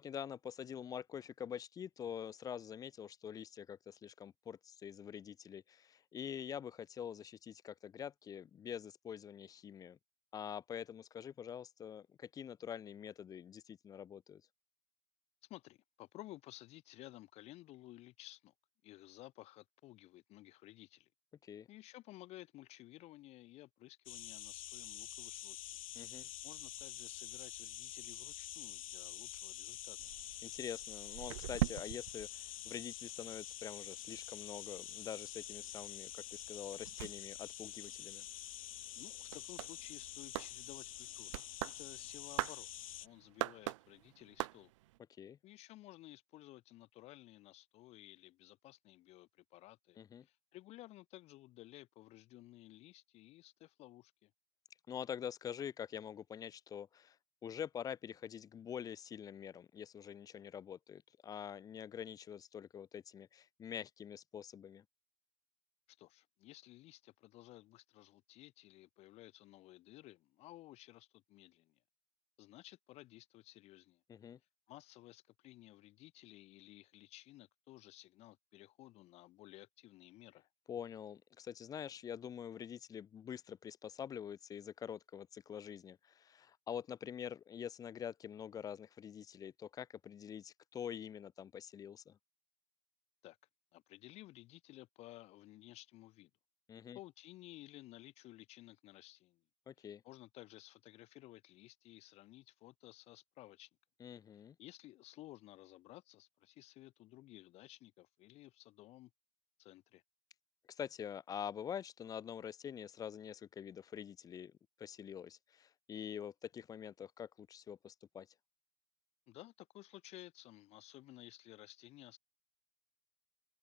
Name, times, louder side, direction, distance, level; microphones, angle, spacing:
voice 1, 0.0-10.0 10.3-14.4 21.4-21.7 25.9-26.3 30.4-38.2 45.2-45.4 50.0-50.3 54.9-57.2 57.4-64.8 74.1-74.4 80.7-92.2 96.7-97.0 99.7-100.0 104.0-104.5 110.7-114.5 114.8-118.3, left 8 dB, 20° left, 1.2 m, -46 dB
voice 2, 15.5-18.5 18.8-21.1 21.7-25.6 26.1-30.1 38.9-42.7 43.0-44.7 45.4-54.3 65.9-71.8 72.4-74.0 74.7-80.5 93.2-93.4 93.7-96.3 96.9-99.4 99.8-103.7 104.6-109.1 109.6-110.0 119.3-122.2, left 17 dB, 40° left, 3.2 m, -56 dB
sound 1, 24.1-43.1, left 13 dB, 75° left, 0.7 m, -47 dB
sound 2, 30.0-33.4 33.7-45.0, right 18 dB, 65° right, 0.4 m, -44 dB
hypercardioid pair, 125°, 17 cm